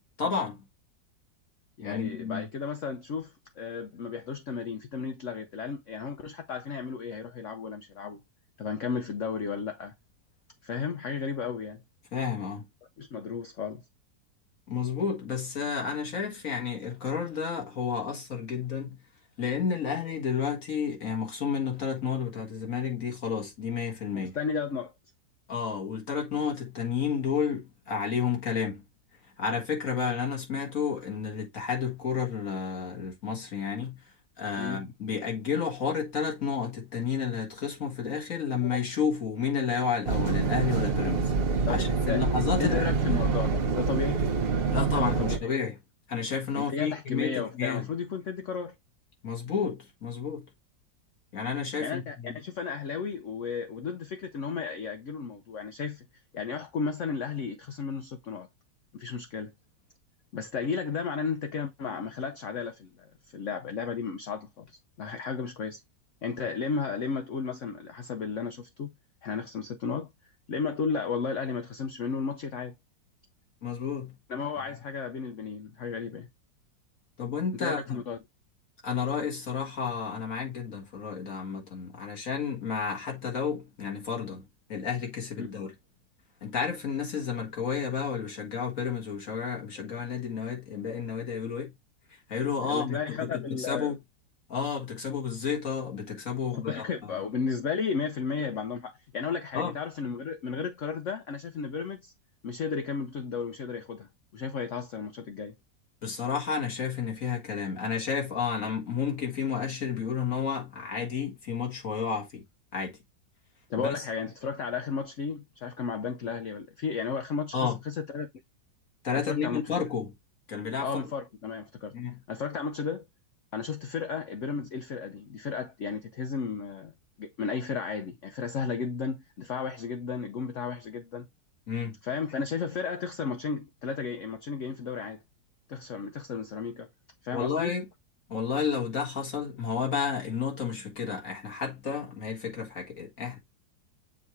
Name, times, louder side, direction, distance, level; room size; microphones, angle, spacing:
voice 1, 0.2-0.6 1.8-2.5 12.1-12.7 14.7-19.0 19.4-24.3 25.5-28.8 29.4-34.0 34.4-43.3 44.7-45.8 46.1-47.9 49.2-50.5 51.3-52.4 73.6-74.2 77.2-78.0 78.8-84.4 84.7-85.7 86.4-91.7 92.1-94.0 94.5-96.8 97.1-97.2 99.5-99.7 106.0-112.4 112.7-113.0 113.8-114.0 117.5-117.8 119.0-120.1 120.5-120.9 121.9-122.2 131.7-132.0 137.3-137.9 138.3-143.4, left 6 dB, 45° left, 2.0 m, -31 dB
voice 2, 1.8-8.2 8.6-9.9 10.6-11.8 13.0-13.8 24.1-24.9 34.6-34.8 41.7-44.2 44.9-45.4 46.5-48.8 51.8-56.1 56.3-58.5 58.9-59.5 60.3-65.8 66.2-68.9 69.2-70.1 70.5-72.7 74.3-76.3 77.5-78.2 85.4-85.5 92.6-94.0 96.5-102.1 102.4-105.5 113.7-118.3 119.1-119.6 120.8-121.9 122.3-123.1 123.5-126.9 127.2-131.3 132.0-135.2 135.7-136.9 137.2-137.8, left 5 dB, 70° left, 0.7 m, -34 dB
sound 1, 40.1-45.4, right 5 dB, 50° right, 0.7 m, -26 dB
7.2 x 2.8 x 4.6 m
omnidirectional pair, 2.0 m